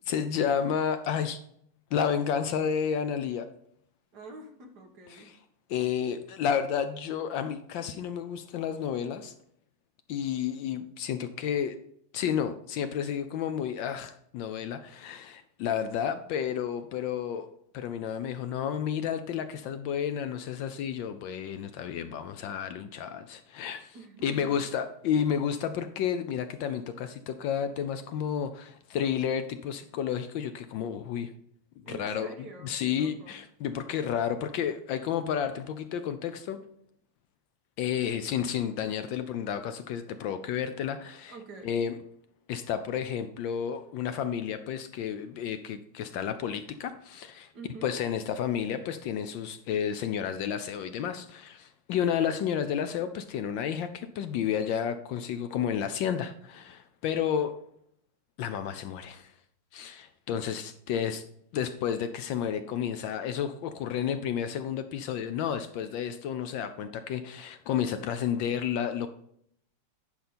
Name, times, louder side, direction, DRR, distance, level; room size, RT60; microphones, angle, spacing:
voice 1, 0.1-1.4 1.9-3.5 5.2-5.3 5.7-9.3 10.1-11.8 12.1-17.5 17.7-24.0 24.2-31.3 31.9-32.3 32.6-36.6 37.8-41.3 41.6-41.9 42.5-47.5 47.8-57.5 58.4-59.3 59.7-61.2 61.5-69.1, left 8 dB, 75° left, 9 dB, 1.2 m, -31 dB
voice 2, 4.1-5.4 23.9-24.8 31.8-33.4 41.3-41.8 47.5-47.9, right 4 dB, 55° right, 3 dB, 1.7 m, -46 dB
10.5 x 5.3 x 4.3 m, 0.69 s
omnidirectional pair, 2.4 m